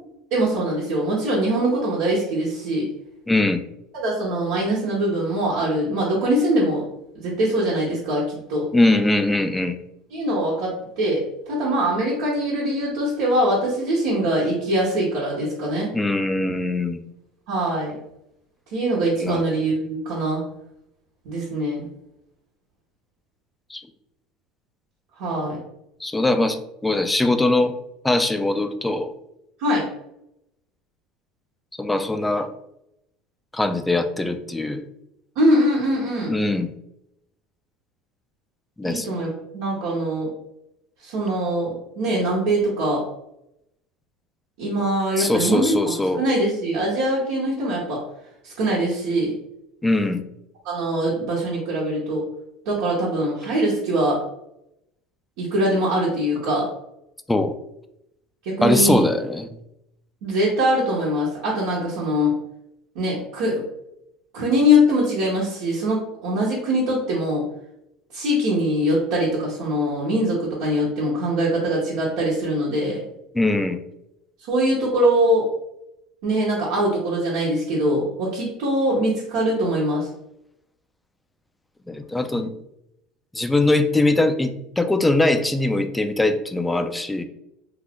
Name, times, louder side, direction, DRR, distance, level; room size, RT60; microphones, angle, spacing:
voice 1, 0.3-2.9 3.9-6.8 7.2-8.7 10.1-15.9 17.5-17.9 18.7-20.4 21.2-21.8 25.2-25.6 29.6-29.8 35.4-36.3 38.8-39.3 39.5-40.3 41.0-43.0 44.6-45.7 46.2-48.0 48.4-49.3 50.6-52.2 52.6-54.2 55.4-56.7 58.5-59.0 60.2-62.3 62.9-63.6 64.3-67.4 68.1-73.0 74.5-75.5 76.2-80.1, equal, 75° right, -6 dB, 0.9 m, -22 dB
voice 2, 3.3-3.6 8.7-9.8 15.9-17.0 19.2-19.4 23.7-23.8 26.0-27.7 28.0-29.1 31.8-32.5 33.5-34.8 36.3-36.7 38.8-39.1 45.2-46.2 49.8-50.2 57.3-57.5 58.6-59.5 73.3-73.8 81.9-82.5 83.3-87.2, left 2 dB, 10° left, 8 dB, 0.3 m, -21 dB
2.5 x 2.5 x 3.5 m, 0.82 s
supercardioid pair, 95°, 0 cm